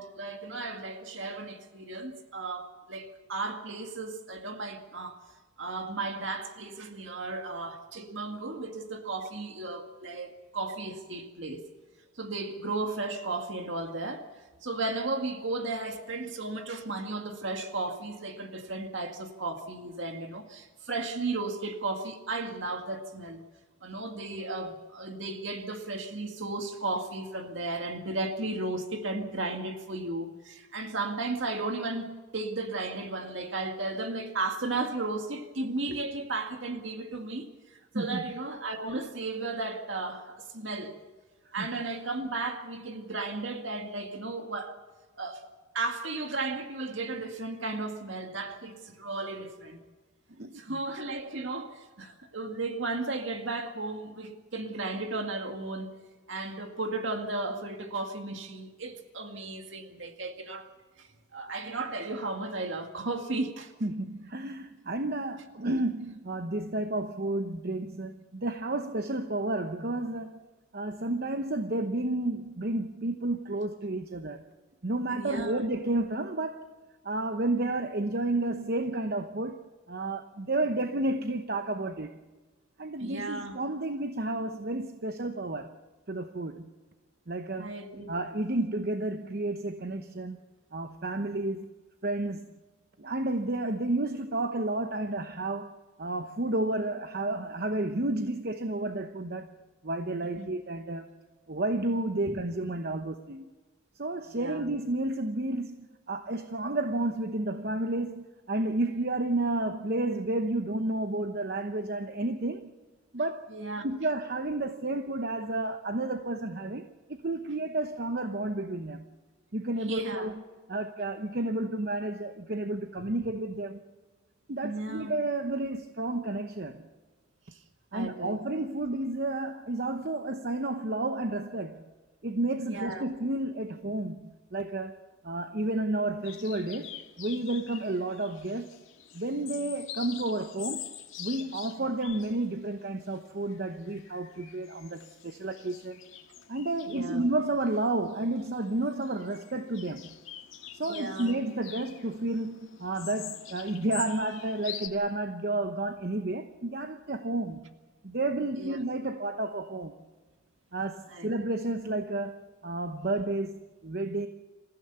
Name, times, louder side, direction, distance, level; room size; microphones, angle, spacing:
voice 1, 0.0-5.2 5.6-11.6 12.2-14.3 14.6-23.4 23.8-37.5 37.9-41.0 41.5-44.8 45.2-45.4 45.7-49.8 50.5-55.9 56.3-60.7 61.0-63.7 75.1-75.6 83.0-83.6 87.6-88.1 100.4-100.5 102.3-102.4 104.3-104.7 113.5-113.9 119.9-120.3 123.0-123.1 124.6-125.1 127.5-127.6 127.9-128.4 132.7-133.1 136.6-136.7 146.9-147.3 150.9-151.3 157.5-157.6 158.6-158.8 161.1-161.3, right 2 dB, 70° right, 2.1 m, -35 dB
voice 2, 37.9-38.3 41.6-41.7 50.4-50.8 63.8-70.3 70.7-74.4 74.8-76.6 77.0-79.6 79.9-82.2 82.8-85.8 86.1-86.7 87.3-87.7 88.1-90.4 90.7-91.7 92.0-92.4 93.0-99.5 99.8-101.1 101.5-103.5 103.9-112.7 113.1-113.5 113.8-119.0 119.5-120.4 120.7-123.8 124.5-126.8 127.9-131.8 132.2-135.0 135.2-138.7 139.1-140.9 141.2-146.0 146.5-150.1 150.7-157.7 158.0-160.0 160.7-164.3, right 2 dB, 50° right, 0.9 m, -31 dB
sound 1, 136.2-154.9, left 11 dB, 75° left, 1.9 m, -45 dB
27.0 x 15.5 x 7.0 m
head